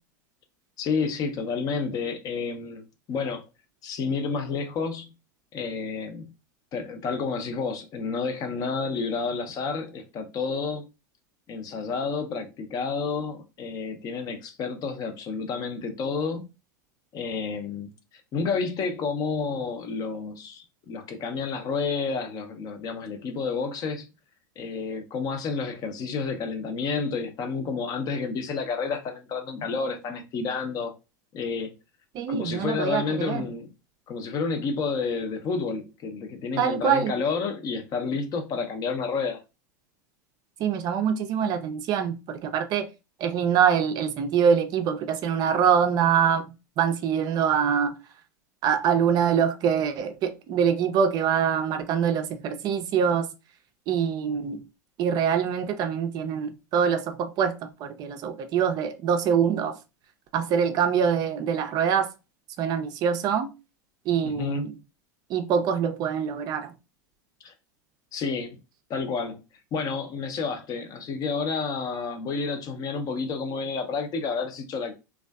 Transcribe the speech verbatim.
Sí, sí, totalmente. Eh, bueno, sin ir más lejos, eh, t- tal como decís vos, no dejan nada librado al azar, está todo ensayado, practicado, eh, tienen expertos de absolutamente todo. Eh, ¿Nunca viste cómo los, los que cambian las ruedas, los, los, digamos, el equipo de boxes, eh, cómo hacen los ejercicios de calentamiento y están como antes de que empiece la carrera, están entrando en calor, están estirando, eh, como Sí, si no lo fuera podía realmente creer. un, como si fuera un equipo de, de fútbol, que, que tienen que Tal entrar en cual. calor y estar listos para cambiar una rueda. Sí, me llamó muchísimo la atención, porque aparte es lindo el, el sentido del equipo, porque hacen una ronda, van siguiendo a, a, a alguno de los que, que- del equipo que va marcando los ejercicios y, y realmente también tienen todos los ojos puestos, porque los objetivos de dos segundos, hacer el cambio de, de las ruedas, suena ambicioso y, Ujú. y pocos lo pueden lograr. Sí, tal cual. Bueno, me cebaste, así que ahora voy a ir a chusmear un poquito cómo viene la práctica, a ver si Chola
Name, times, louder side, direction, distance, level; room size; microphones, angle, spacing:
voice 1, 0.8-2.8 3.1-3.4 3.8-5.1 5.5-6.3 6.7-10.9 11.5-16.4 17.1-24.1 24.6-30.9 31.3-31.7 32.3-33.7 34.1-39.4 64.2-64.7 67.4-67.5 68.1-68.6 68.9-69.4 69.7-75.0, left 4 dB, 40° left, 0.5 m, -30 dB
voice 2, 32.1-33.4 36.6-37.1 40.6-42.9 43.2-47.9 48.6-53.3 53.9-54.6 55.0-59.8 60.3-62.1 62.6-63.5 64.1-64.7 65.3-66.7, right 7 dB, 40° right, 0.4 m, -24 dB
2.4 x 2.3 x 2.2 m
hypercardioid pair, 95°, 10 cm